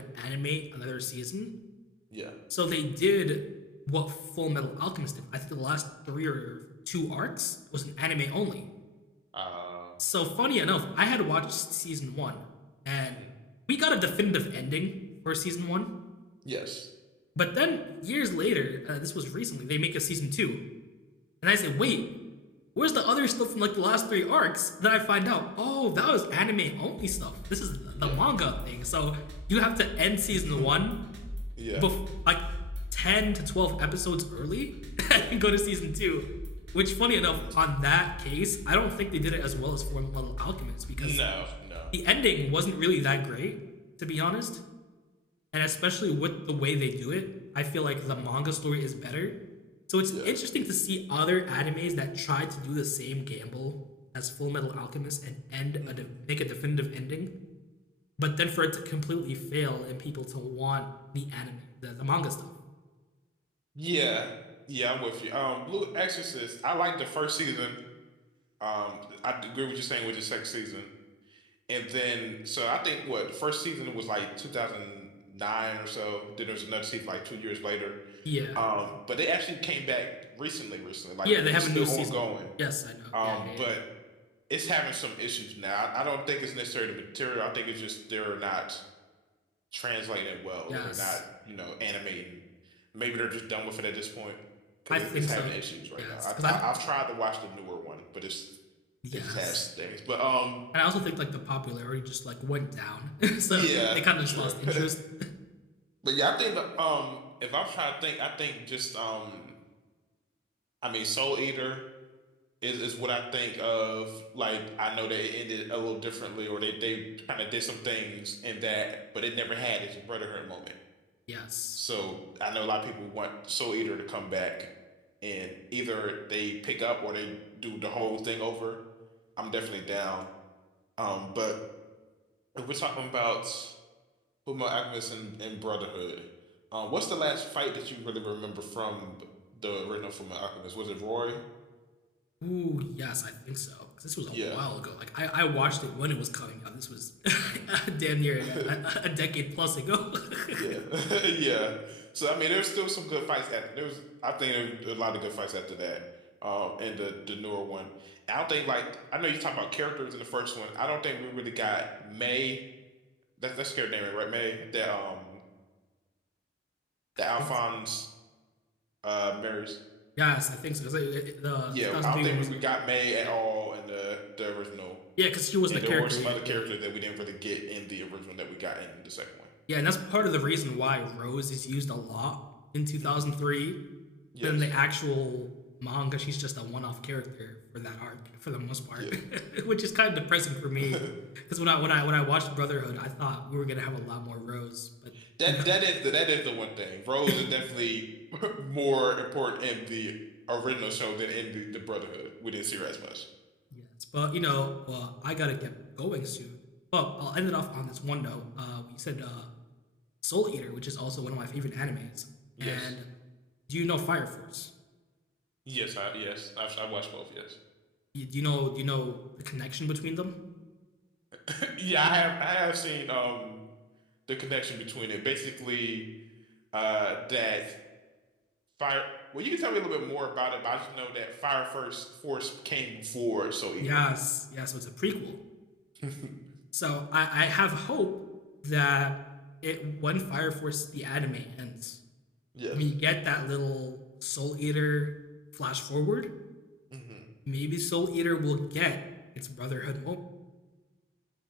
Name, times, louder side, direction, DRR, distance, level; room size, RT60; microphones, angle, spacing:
voice 1, 0.0-1.5 2.5-3.4 3.9-6.6 6.9-8.6 10.0-12.4 12.9-13.2 13.7-14.9 15.3-15.9 17.4-20.6 21.4-22.0 22.8-29.2 29.5-30.9 31.8-32.0 32.3-32.4 32.9-34.7 35.0-36.2 36.7-41.2 41.9-43.6 44.0-44.5 45.5-47.3 47.5-49.3 49.9-53.8 54.1-57.3 58.2-60.9 61.1-62.5 78.3-78.6 81.2-82.1 82.6-83.6 90.7-91.2 94.9-95.5 96.0-96.6 99.0-99.6 100.7-104.9 121.3-121.9 142.4-150.7 167.4-167.5 170.2-172.4 175.2-176.6 179.7-182.4 182.7-183.8 184.4-185.5 185.8-191.0 191.5-195.1 195.5-195.6 197.3-197.4 204.1-206.6 206.9-209.5 210.2-212.1 212.6-213.0 213.7-214.7 218.1-220.3 233.8-235.4 236.7-238.1 238.6-239.2 239.6-242.0 242.7-245.1 245.6-246.3 247.5-249.0 249.4-250.2, left 4 dB, 65° left, 11 dB, 0.4 m, -30 dB
voice 2, 9.3-9.9 13.0-13.3 16.5-16.9 28.0-28.2 30.3-30.7 31.6-31.8 35.1-35.3 37.3-37.4 41.0-41.9 48.1-48.2 50.1-50.3 55.8-56.1 63.8-64.3 64.7-67.8 68.6-70.9 71.7-82.5 83.1-83.8 84.5-88.8 89.7-92.4 92.9-94.3 94.9-98.5 99.1-100.6 103.5-104.0 104.3-104.9 106.0-109.5 110.8-111.8 112.6-120.7 121.8-124.7 125.2-128.8 129.4-130.3 131.0-131.5 132.5-133.7 134.5-136.3 136.7-139.2 139.6-141.4 144.3-144.6 147.5-147.6 148.4-148.7 150.6-156.0 156.4-158.9 159.1-162.6 163.4-165.4 167.2-168.1 169.0-169.8 171.7-175.0 175.7-179.5 183.0-183.3 184.3-184.7 188.9-189.1 190.8-191.1 195.1-198.0 198.4-200.1 200.5-203.3 212.6-212.9 215.7-217.6 221.5-223.6 224.3-226.0 226.7-227.8 228.8-229.1 229.3-234.0 236.0-236.3 242.5-242.9 246.9-247.3, right 2 dB, 25° right, 7 dB, 0.6 m, -32 dB
sound 1, 27.0-42.2, equal, 80° right, 1.0 m, -39 dB
5.4 x 5.2 x 4.3 m, 1.3 s
head